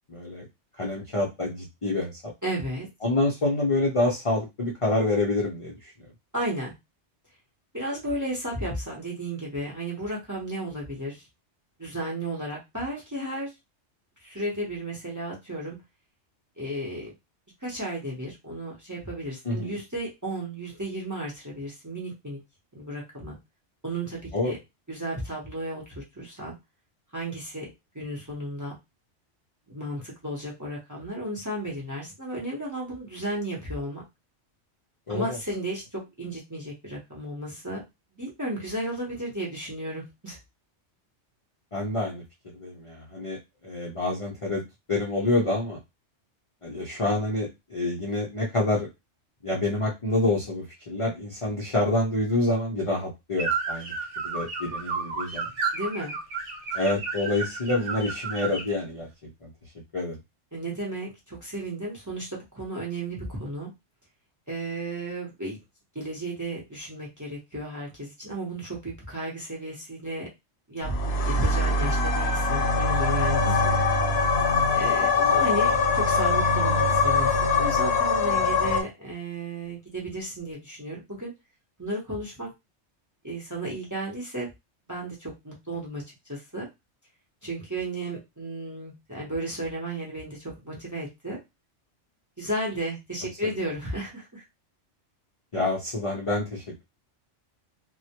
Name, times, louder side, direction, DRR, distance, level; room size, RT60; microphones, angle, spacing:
voice 1, 0.1-0.5 0.8-2.3 3.0-5.9 19.5-19.8 24.3-24.5 35.1-35.4 41.7-42.2 42.5-43.4 43.6-44.6 44.9-45.8 46.6-48.9 49.4-53.9 54.2-55.5 56.7-59.5 59.9-60.2 73.5-73.8 95.5-96.8, left 2 dB, 45° left, -2 dB, 0.4 m, -27 dB
voice 2, 2.4-2.9 6.3-6.7 7.7-11.2 11.8-13.5 14.2-15.8 16.6-17.1 17.6-22.4 22.7-23.4 23.8-24.6 24.9-26.5 27.1-27.7 27.9-28.7 29.7-34.0 35.1-37.8 38.2-40.4 55.7-56.1 60.5-63.7 64.5-65.6 65.9-70.3 70.7-73.8 74.7-81.3 81.8-82.5 83.2-84.5 84.9-86.0 86.3-86.7 87.4-91.4 92.4-94.4, right 1 dB, 20° right, -2 dB, 0.6 m, -33 dB
sound 1, 53.4-58.7, right 5 dB, 90° right, 1.0 m, -32 dB
sound 2, 70.8-78.8, left 3 dB, 65° left, 0.8 m, -23 dB
2.1 x 2.1 x 2.7 m, 0.22 s
omnidirectional pair, 1.2 m